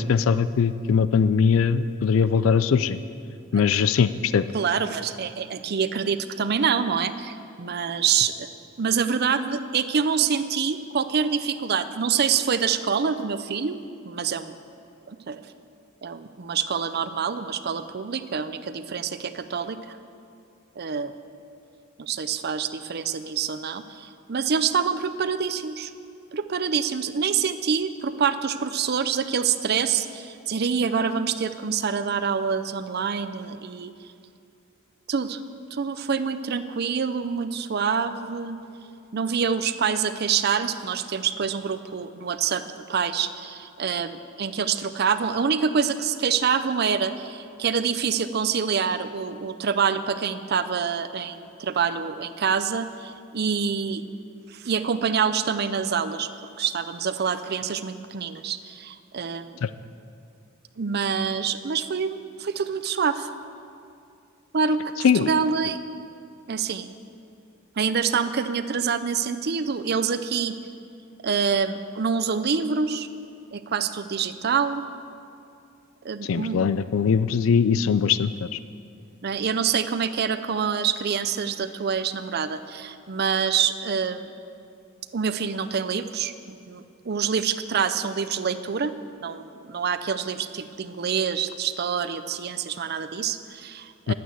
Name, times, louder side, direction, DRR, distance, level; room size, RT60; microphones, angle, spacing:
voice 1, 0.0-3.0 3.5-4.4 59.6-59.7 65.0-65.3 76.2-78.6 94.1-94.2, left 6 dB, 80° left, 14 dB, 0.4 m, -21 dB
voice 2, 4.5-8.5 8.8-13.8 14.0-14.5 15.1-15.4 16.0-20.0 20.8-21.1 22.0-25.9 26.3-33.9 35.1-35.4 35.7-38.6 39.1-54.0 54.5-56.3 56.6-59.6 60.8-63.3 64.5-64.8 65.2-65.8 66.5-66.9 67.8-70.5 71.2-73.1 73.5-74.8 76.0-76.7 79.2-84.3 85.1-88.9 89.2-94.1, right 6 dB, 50° right, 11 dB, 0.5 m, -26 dB
11.0 x 9.3 x 8.0 m, 2.5 s
head